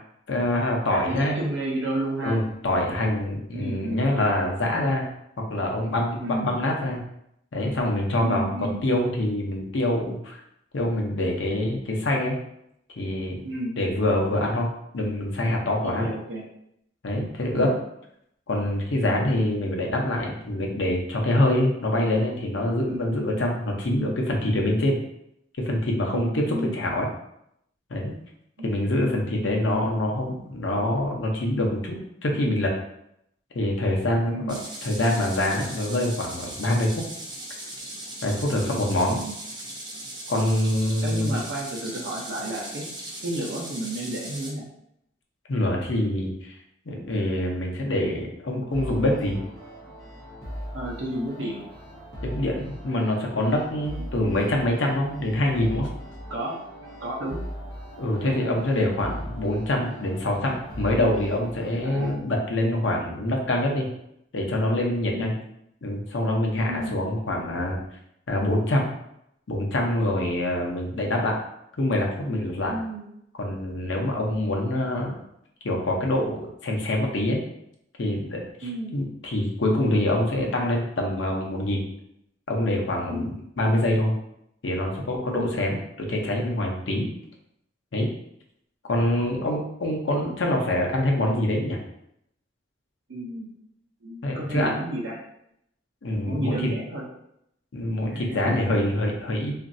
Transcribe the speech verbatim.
ờ, tỏi Chắc nhé. chung nghề gì rồi luôn ha. Ừ, tỏi hành ừ, Ừ, ừ. nhé, là giã ra, hoặc là ông băm băm, Ừ. băm nát ra. Đấy, xong mình cho vào, Ừ. có tiêu thì mình tiêu tiêu mình để cái cái xay ấy, thì Ừ. để vừa vừa ăn thôi, đừng đừng xay hạt to Ok, quá. ok. Đấy, thế để ướp. Còn khi rán thì mình phải đậy nắp lại, thì để, để cho cái hơi ấy, nó bay lên ấy, thì nó giữ nó giữ ở trong, nó chín ở cái phần thịt ở bên trên, cái phần thịt mà không tiếp xúc với Ừ. chảo ấy. Đấy, thì mình giữ phần thịt đấy, nó nó không nó nó chín được một chút trước khi mình lật. Thì thời gian thời gian mà rán ấy, nó rơi khoảng ba mươi phút, ba mươi phút là xong một món. Còn Ê, nhưng mà khoan, từ từ tôi hỏi lại là cái cái lửa thì mình nên để như thế nào? lửa thì ờ, mình sẽ để, ông ông dùng bếp gì? Ờ, tôi dùng bếp điện. Bếp điện mà nó sẽ có nấc từ mấy trăm mấy trăm không đến hai nghìn đúng không? Có, có đúng. Ừ, thế thì ông sẽ để khoảng bốn trăm đến sáu trăm. Mới đầu thì ông sẽ bật lên khoảng nấc cao nhất đi, để cho nó lên nhiệt nhanh. Ừ, sau đó mình hạ xuống khoảng à, à, bốn trăm, bốn trăm rồi à, mình đậy nắp lại, cứ mười lăm phút mình lật lại. Còn nếu mà ông muốn à, kiểu có cái độ xém xém một tí ấy, thì thì cuối cùng thì ông sẽ tăng lên tầm à, một nghìn. Ông để khoảng ba mươi giây thôi, thì nó sẽ có có độ xém, độ cháy cháy bên ngoài một tí. Đấy. Còn ông ông có chắc là phải ăn thêm món gì đấy nhỉ? Ừ. Đấy, Có chứ thêm ăn món gì ta? ừ, Món gì mỗi đơn thịt giản thôi. mỗi thịt rán thì hơi hơi hơi ít.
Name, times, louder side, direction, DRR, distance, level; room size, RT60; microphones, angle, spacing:
voice 1, 0.3-1.4 2.2-5.1 5.4-7.0 7.5-10.4 10.7-12.4 13.0-13.4 13.8-16.1 17.0-17.7 18.5-25.0 25.6-27.1 27.9-28.1 28.6-32.7 33.5-37.1 38.2-39.2 40.3-41.4 45.5-46.5 46.9-49.4 52.2-55.9 58.0-63.9 64.3-65.3 65.8-67.8 68.3-68.9 69.5-71.4 71.8-72.8 73.4-75.2 75.6-77.4 78.0-81.9 82.5-84.1 84.6-87.1 87.9-88.1 88.8-91.8 94.2-94.7 96.0-96.7 97.7-99.5, left 1 dB, 75° left, 0 dB, 0.6 m, -25 dB
voice 2, 0.9-2.4 3.5-4.1 6.2-6.6 8.2-8.8 13.4-13.8 15.8-16.4 17.5-17.7 22.9-23.0 26.1-26.8 28.6-28.8 34.3-34.6 39.1-39.3 41.0-42.9 43.2-44.6 50.7-51.6 54.0-54.1 56.3-56.6 57.0-57.4 58.2-58.6 61.8-62.1 65.1-65.3 66.7-67.0 72.7-73.1 78.6-78.9 83.1-83.3 85.4-85.7 93.1-93.5 94.0-95.2 96.2-97.0 98.1-98.5, right 1 dB, 65° right, -2 dB, 0.6 m, -32 dB
sound 1, 34.5-44.5, right 1 dB, 25° right, 0.5 m, -38 dB
sound 2, 48.7-62.1, equal, 15° left, 1.0 m, -39 dB
3.0 x 2.5 x 2.6 m, 0.76 s
head